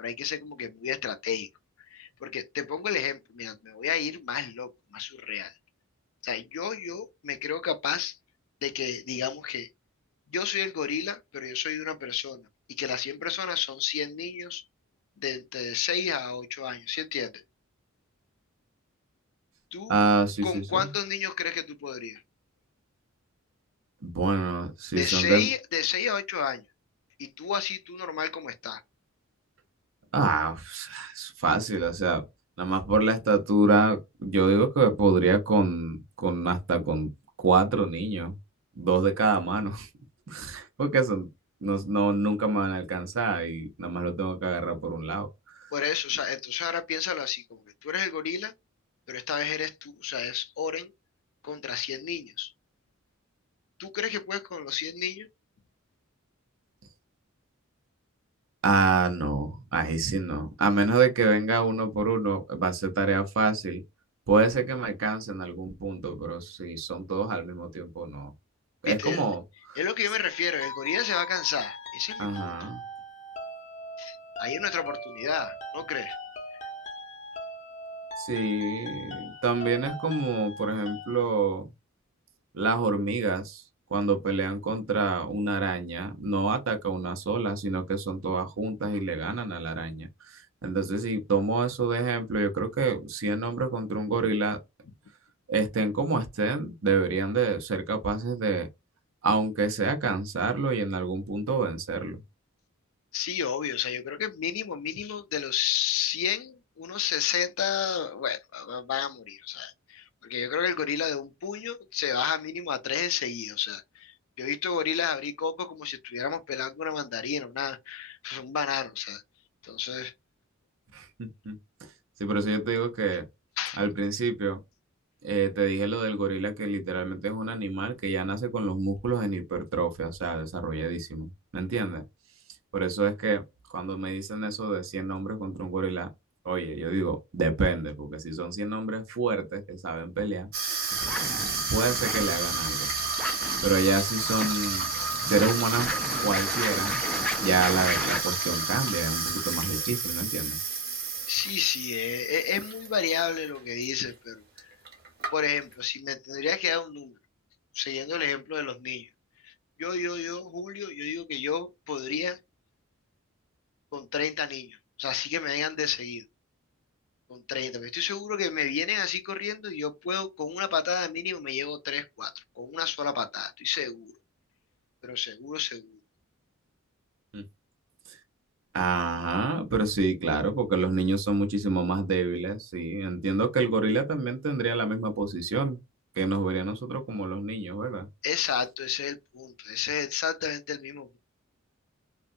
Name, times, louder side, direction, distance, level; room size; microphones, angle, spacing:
voice 1, 0.0-1.5 1.9-5.5 6.2-8.2 8.6-9.7 10.3-14.6 15.2-17.4 19.7-19.9 20.4-22.2 25.0-26.6 27.2-28.8 45.7-48.5 49.1-50.9 51.4-52.5 53.8-55.3 68.9-69.2 69.8-72.5 74.0-76.2 103.1-119.2 119.6-120.1 123.6-123.8 151.3-154.7 155.3-157.1 157.8-159.1 159.4-159.5 159.8-162.4 163.9-166.2 167.3-174.1 175.0-176.0 188.2-191.2, left 8 dB, 75° left, 0.4 m, -31 dB
voice 2, 19.9-20.9 24.0-25.5 30.1-32.2 32.6-37.1 37.4-38.3 38.8-39.9 40.3-41.3 41.6-45.3 45.5-45.6 58.6-63.8 64.3-68.3 68.8-69.4 69.7-69.8 72.2-72.8 78.2-81.7 82.5-83.6 83.9-90.1 90.3-94.6 95.5-98.7 99.2-102.2 120.9-121.6 122.2-123.2 123.8-124.6 125.2-132.0 132.7-133.4 133.7-136.1 136.4-140.5 141.7-142.9 143.6-144.9 145.3-145.9 146.2-147.0 147.4-150.6 177.3-177.4 178.7-185.8 186.2-188.1, right 3 dB, 70° right, 0.6 m, -27 dB
sound 1, 70.3-81.2, left 1 dB, 35° left, 0.7 m, -40 dB
Water tap faucet / Sink (filling or washing), 140.5-153.2 153.5-153.8 154.6-154.7 154.8-155.7, right 4 dB, 50° right, 1.0 m, -31 dB
sound 2, 140.9-148.2, left 1 dB, 5° left, 0.3 m, -35 dB
2.6 x 2.3 x 2.5 m
head